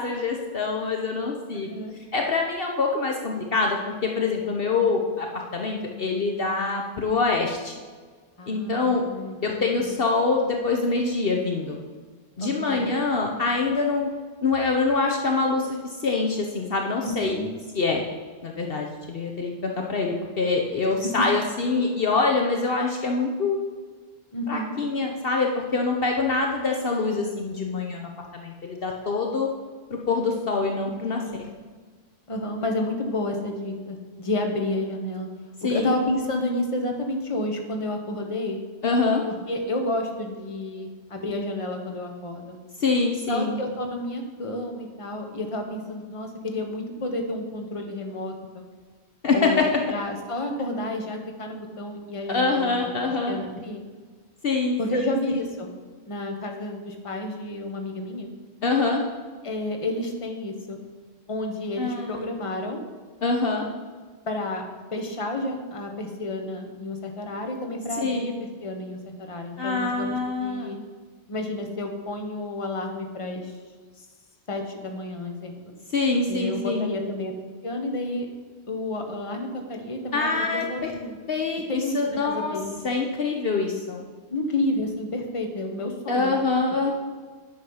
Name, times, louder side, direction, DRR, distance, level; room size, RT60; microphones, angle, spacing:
voice 1, 0.0-1.7 2.1-7.7 8.5-9.0 9.4-11.8 12.4-14.1 14.4-17.4 17.7-18.1 18.4-23.6 24.5-29.5 29.9-31.2 35.6-36.0 38.8-39.2 42.8-43.5 49.2-49.7 52.3-53.3 54.4-55.0 55.3-55.5 58.6-59.0 61.8-62.2 63.2-63.6 68.0-68.3 69.6-70.8 75.9-76.9 80.1-80.9 81.3-81.6 81.9-82.6 82.8-84.1 86.1-86.9, left 3 dB, 55° left, 1 dB, 1.0 m, -25 dB
voice 2, 8.4-9.9 12.4-12.9 17.0-17.5 21.0-21.1 24.3-24.7 31.2-31.4 32.3-35.3 35.7-38.6 39.3-42.6 43.3-48.6 49.3-52.9 53.3-53.8 54.8-55.7 56.1-58.3 59.4-60.8 61.3-62.8 64.3-64.7 64.9-70.8 71.3-73.6 74.0-74.1 74.5-75.6 76.3-77.3 77.6-78.3 78.7-81.2 81.7-82.8 84.3-86.4, left 1 dB, 30° left, 3 dB, 1.1 m, -30 dB
9.6 x 6.3 x 5.5 m, 1.5 s
omnidirectional pair, 1.2 m